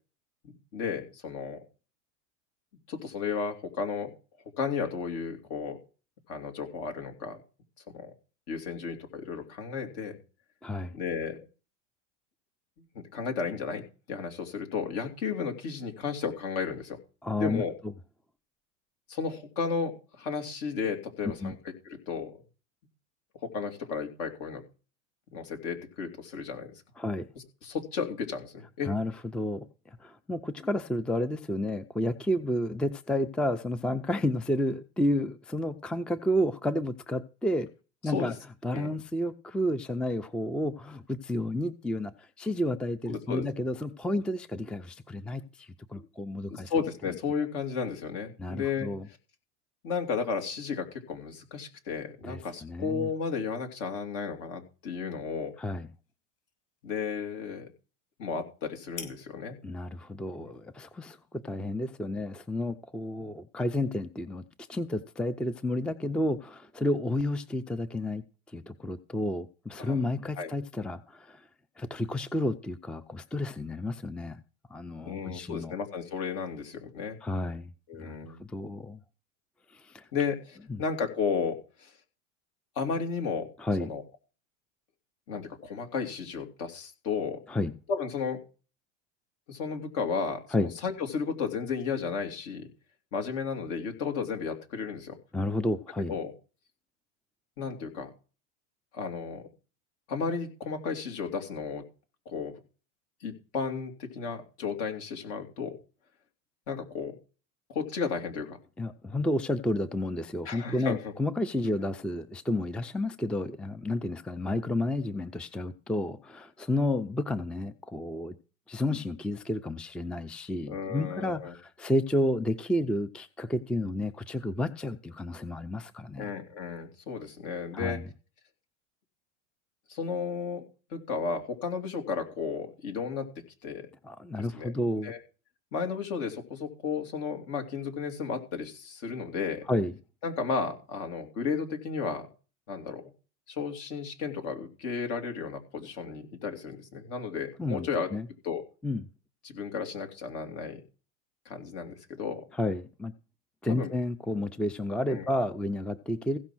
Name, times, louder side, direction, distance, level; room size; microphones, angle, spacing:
voice 1, 0.7-1.6 2.9-4.1 4.6-5.8 6.3-7.4 7.9-8.1 8.5-10.2 10.9-11.4 12.9-17.0 17.4-17.7 19.1-21.6 22.1-22.3 23.4-24.6 25.3-26.8 27.6-28.9 38.1-38.3 38.7-39.0 43.1-43.4 46.0-46.1 46.5-48.9 49.8-55.5 56.8-57.7 58.2-59.6 60.4-60.5 63.2-63.3 69.8-70.0 70.4-70.5 75.0-77.2 77.9-78.4 80.1-81.9 82.7-83.5 83.8-84.0 85.3-87.4 87.9-88.4 89.5-92.7 93.1-95.1 96.1-96.3 97.6-98.1 98.9-99.5 100.1-101.8 102.2-102.6 103.2-105.8 106.7-107.2 107.7-108.6 110.4-111.1 120.7-121.5 126.2-128.0 129.9-130.6 130.9-133.9 134.5-134.7 135.0-135.2 135.7-139.6 140.2-142.3 142.7-143.1 143.5-148.1 148.4-148.6 149.4-150.8 151.4-152.4 153.7-153.9 155.1-155.3, left 5 dB, 60° left, 3.2 m, -33 dB
voice 2, 10.6-10.9 17.2-17.9 21.4-21.6 27.0-27.3 28.8-37.7 38.0-38.3 38.6-46.7 48.4-49.1 52.2-53.1 55.6-55.9 59.6-64.4 64.7-71.5 71.8-74.4 74.7-75.7 77.2-77.7 78.0-79.0 79.7-80.1 80.7-80.8 83.6-83.9 87.5-87.7 90.5-90.7 95.3-96.1 108.8-118.3 118.7-126.3 127.7-128.1 134.0-135.1 139.7-139.9 147.6-148.3 148.8-149.1 152.5-153.1 153.6-156.4, left 1 dB, 5° left, 0.5 m, -31 dB
Screwgate Caribiner, 54.6-62.4, left 6 dB, 40° left, 6.8 m, -54 dB
16.0 x 5.4 x 6.1 m
hypercardioid pair, 110°, 37 cm